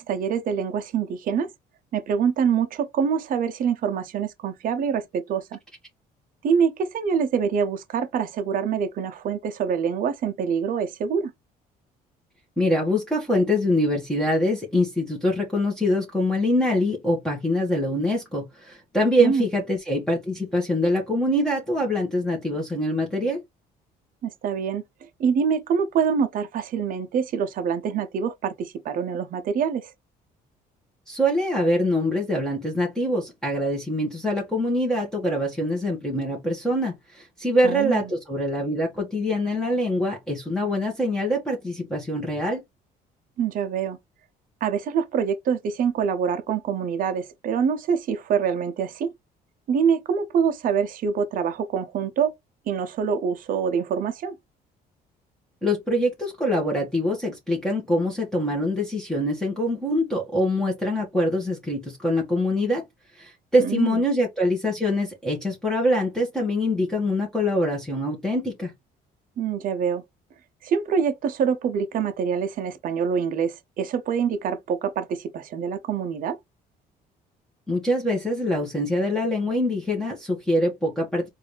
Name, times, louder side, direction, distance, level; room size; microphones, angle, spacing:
voice 1, 0.0-1.5 1.9-5.6 6.4-11.3 19.2-19.5 24.2-24.8 25.2-29.9 37.6-38.1 43.4-44.0 44.6-49.1 49.7-52.3 52.7-54.4 63.6-64.0 69.4-70.0 70.6-76.4, right 7 dB, 55° right, 0.7 m, -25 dB
voice 2, 12.6-23.4 31.1-42.6 55.6-62.8 63.2-68.7 77.7-81.3, left 1 dB, 5° left, 1.5 m, -24 dB
4.0 x 2.6 x 3.3 m
cardioid pair, 110°, 17 cm